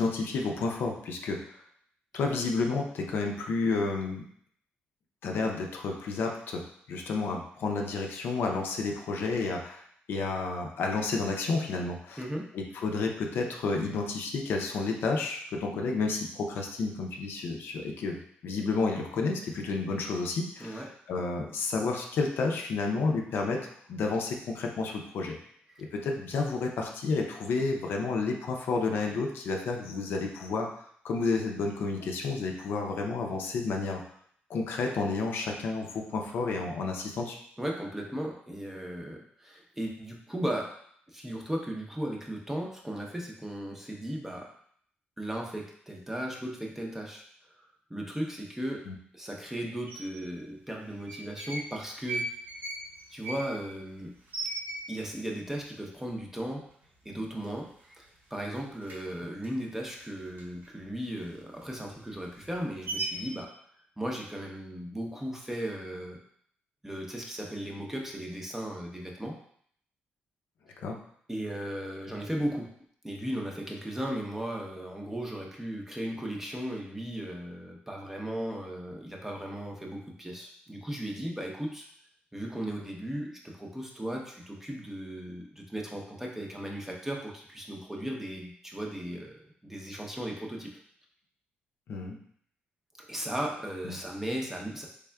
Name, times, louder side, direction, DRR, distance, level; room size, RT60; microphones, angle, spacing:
voice 1, 0.0-1.4 2.1-4.2 5.2-12.2 12.5-25.4 25.8-34.0 34.5-37.4 48.9-49.0 70.8-71.0 91.9-92.2 93.8-94.0, left 3 dB, 75° left, 2 dB, 0.5 m, -31 dB
voice 2, 12.2-12.5 20.6-20.9 25.7-25.8 37.6-40.7 41.1-44.5 45.2-47.2 47.5-48.8 49.1-52.2 53.1-54.1 54.9-56.7 57.0-63.5 64.0-66.2 66.8-69.4 71.3-72.7 73.0-81.9 82.3-90.7 93.1-94.9, right 1 dB, 10° right, -1 dB, 0.7 m, -36 dB
sound 1, 49.9-50.0 50.9-51.7 52.0-55.2 55.5-55.6 55.9-56.4 56.8-57.0 57.3-58.1 58.3-60.7 61.1-63.4, right 2 dB, 65° right, 1.0 m, -38 dB
3.5 x 3.4 x 2.2 m, 0.64 s
cardioid pair, 100°, 4 cm